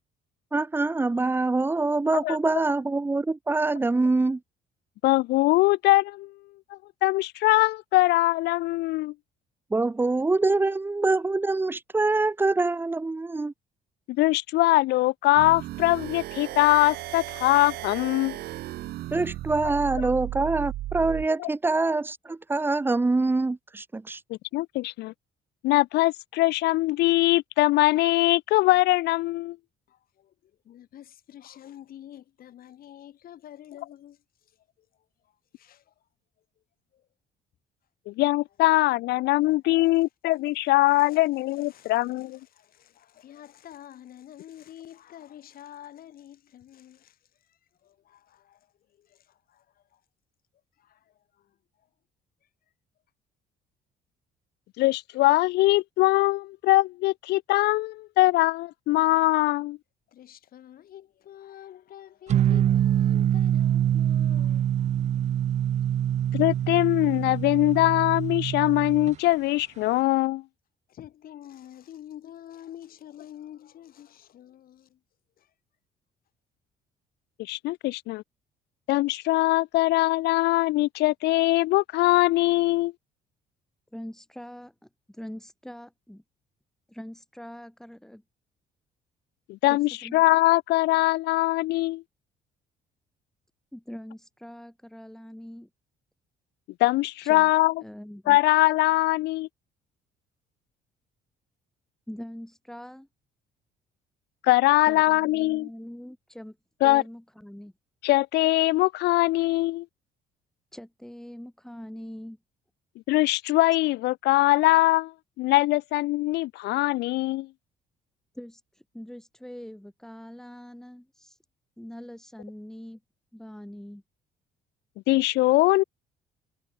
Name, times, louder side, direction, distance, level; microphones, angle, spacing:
voice 1, 0.5-4.4 9.7-13.5 19.1-24.2, right 3 dB, 10° right, 0.9 m, -25 dB
voice 2, 5.0-6.3 6.7-9.1 14.1-18.4 21.4-21.5 24.3-25.1 25.6-29.6 38.1-42.4 54.8-59.8 66.3-70.4 77.4-78.2 78.9-82.9 89.5-92.0 96.8-97.8 98.3-99.5 104.4-105.7 106.8-107.0 108.0-109.9 113.1-115.1 115.4-117.5 125.1-125.8, left 18 dB, 80° left, 0.9 m, -22 dB
sound 1, 15.4-21.3, right 15 dB, 70° right, 1.2 m, -35 dB
voice 3, 29.9-36.1 36.9-37.1 39.3-39.4 39.8-40.0 40.9-50.0 50.8-51.9 52.4-52.5 60.1-65.2 70.9-75.0 75.4-75.5, left 11 dB, 60° left, 3.8 m, -48 dB
sound 2, 62.3-69.2, right 10 dB, 45° right, 0.5 m, -25 dB
voice 4, 83.9-86.2 86.9-88.2 89.7-90.2 93.7-95.7 97.2-97.5 97.8-98.4 102.1-103.1 104.9-106.6 106.8-107.7 110.7-112.4 118.3-121.4 121.8-123.0 123.3-124.0, equal, 5° left, 6.4 m, -43 dB
cardioid pair, 110°, 17 cm